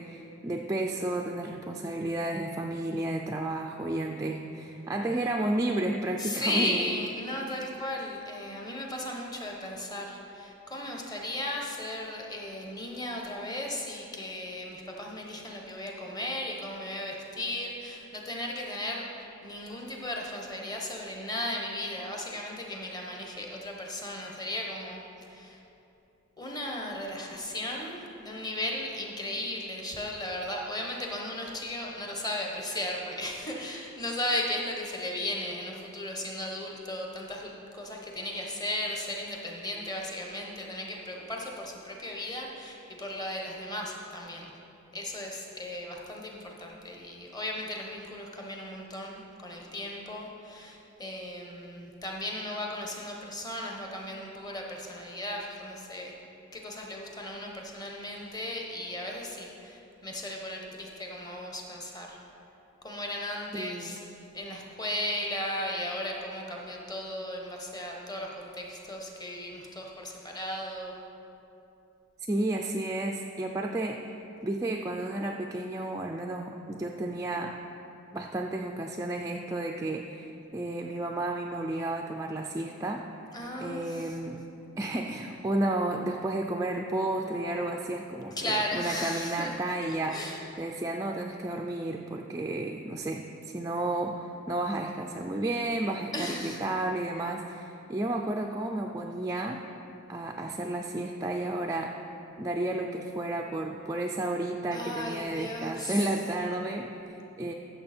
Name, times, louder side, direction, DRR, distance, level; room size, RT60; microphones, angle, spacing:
voice 1, 0.0-6.8 63.5-64.0 72.3-74.1 74.4-77.6 78.1-83.1 83.6-84.4 84.8-99.6 100.1-102.0 102.4-107.5, right 2 dB, 15° right, 1 dB, 0.3 m, -32 dB
voice 2, 6.2-25.6 26.4-44.5 44.9-56.1 56.5-62.2 62.8-64.0 64.3-70.9 83.3-84.2 88.3-89.5 90.1-90.4 96.1-96.6 104.7-106.1, left 1 dB, 20° left, 0 dB, 1.1 m, -36 dB
14.0 x 7.0 x 4.3 m, 2.9 s
head